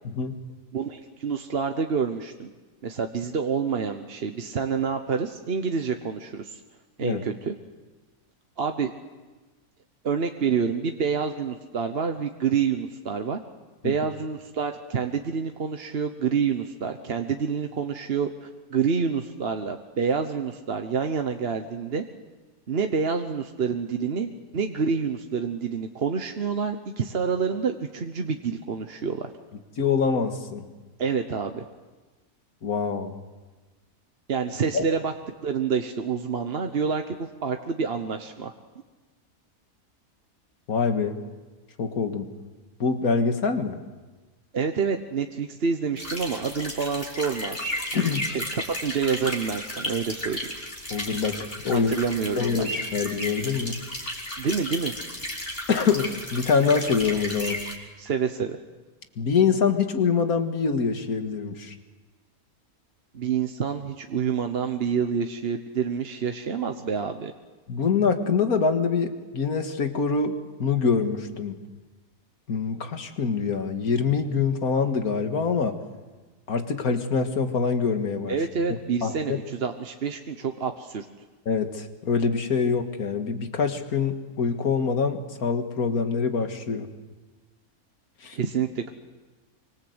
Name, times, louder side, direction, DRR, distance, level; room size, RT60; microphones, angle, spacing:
voice 1, 0.0-0.4 7.0-7.2 13.8-13.9 29.8-30.7 32.6-33.2 34.7-34.8 40.7-41.2 41.8-42.3 42.8-43.8 47.9-48.2 50.9-51.9 52.3-53.8 55.7-57.6 59.2-61.7 67.7-71.6 72.5-75.7 76.5-78.3 78.7-79.4 81.5-86.9 88.2-88.4, left 5 dB, 75° left, 7 dB, 2.2 m, -25 dB
voice 2, 0.7-2.5 2.8-6.6 7.0-7.5 8.6-8.9 10.0-13.4 13.8-22.0 22.7-29.3 31.0-31.6 34.3-35.1 35.4-38.5 44.5-47.6 47.9-50.4 51.7-52.4 54.4-54.9 58.0-58.6 63.1-67.3 78.3-81.1 88.3-88.9, right 6 dB, 45° right, 6 dB, 1.1 m, -28 dB
sound 1, 46.0-57.8, left 1 dB, 40° left, 4.6 m, -34 dB
25.5 x 25.0 x 8.0 m, 1.3 s
omnidirectional pair, 1.6 m